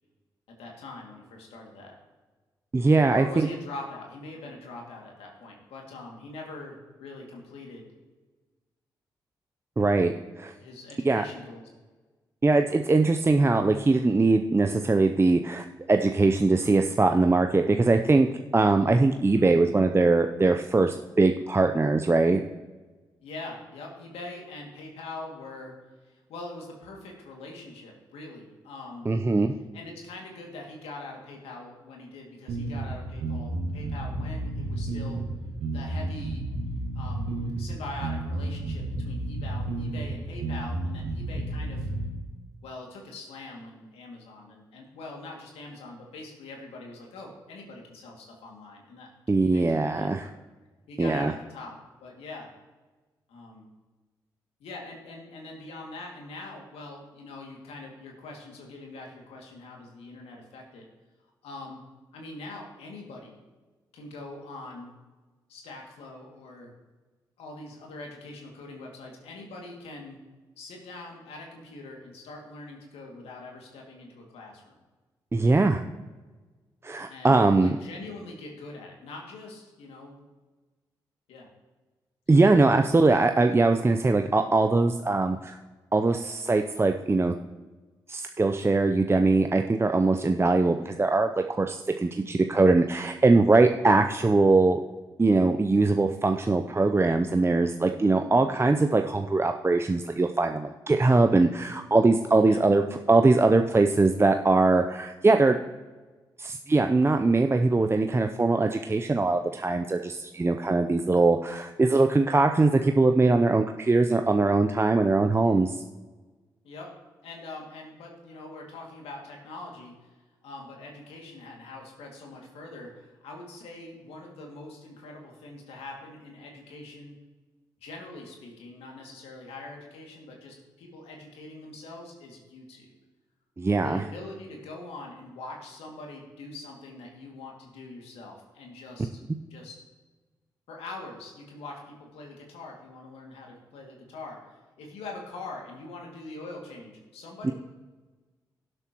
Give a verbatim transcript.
at that time when he first started that. Yeah, I Or was he think a dropout? He may have been a dropout at that point, but, um, he never really completed Right. his Yeah. education goals. Yeah, it's it's interesting how, like, he didn't need necessarily the education to see a spot in the market because I think, um, I think eBay was one of their their first big partners, right? Yeah, yep, eBay and PayPal were well, it was the perfect relationship, really, um, Mhm. and it's kinda good that he got out of PayPal when he did because he got out of PayPal PayPal when it was still the heavy, um, symbiotic relationship between eBal eBay and PayPal, and then eBay kind of well, it took a slam when Amazon and and well, not just Amazon, but basically everybody was like, "Oh, anybody can sell stuff online," and that eBay took a hit, Yeah. but he got out Yeah. at the top, but yeah, um yeah, and and and then beyond that, and now, well, you know, you kind of your question. So getting back to your question, how does the internet affect it? Um, I mean, now anybody can go on Stackflow or all these other educational coding websites. Anybody can sit down at a computer and start learning to code without ever stepping into a classroom Yeah. and like Um genuinely get good at it. Not just, you know, yeah. Yeah, no, absolutely. I I yeah, I was gonna say, like, all all those, um all those sites like, you know, Skillshare, Udemy, I think are almost invaluable because there are, like, courses that can teach you to code and and write actual, you know, usable functional programs, and there's, like, you know, all kinds of, like, homebrew operations that you'll find on, like, GitHub and all these all these other p all these other places that are yeah, they're s yeah, not made by people with any kind of formal education a lot of the times. They're just, you know, kind of these little these little concoctions that people have made on their own computers or on their own time in their own homes. Yep. And um and but you know, we're talking about technology, um, but education and how it spreads so much further. I would say one of the most incredible things to happen in education, generally speaking, not necessarily higher education, but just people educating themselves, is YouTube. The Yeah. ability to go on and watch somebody do something that you want to do yourself and just Mhm. just for hours. You can watch people play the guitar if you want to learn how to play the guitar. If you have a car and you want to do the oil change, somebody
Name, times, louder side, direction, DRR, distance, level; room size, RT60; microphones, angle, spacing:
voice 1, 0.6-2.0 3.1-7.9 10.6-11.7 19.2-19.5 23.2-25.7 26.0-29.1 29.7-35.2 35.7-36.4 36.9-41.9 42.6-50.3 50.9-51.8 52.0-52.5 53.3-53.7 54.6-60.8 61.4-61.8 62.1-63.4 63.9-64.9 65.5-66.7 67.4-70.2 70.6-74.7 77.1-80.2 81.3-81.5 82.4-82.5 90.7-91.0 102.2-102.6 115.3-115.7 116.6-116.9 117.2-120.1 120.4-127.1 127.8-132.9 133.8-139.2 139.5-139.8 140.7-147.5, left 2 dB, 75° left, 0 dB, 2.3 m, -43 dB
voice 2, 2.7-3.2 9.8-10.5 11.0-11.2 12.4-18.3 18.5-22.4 29.1-29.5 49.3-50.3 51.0-51.3 75.3-75.9 76.8-77.7 82.3-85.6 85.9-87.4 88.1-94.8 95.2-105.6 106.4-115.8 133.6-134.0 147.4-147.5, right 3 dB, 25° right, 6 dB, 0.6 m, -22 dB
sound 1, 32.5-42.1, right 2 dB, 85° right, 2.4 m, -32 dB
16.5 x 7.8 x 3.0 m, 1.3 s
hypercardioid pair, 40°, 10 cm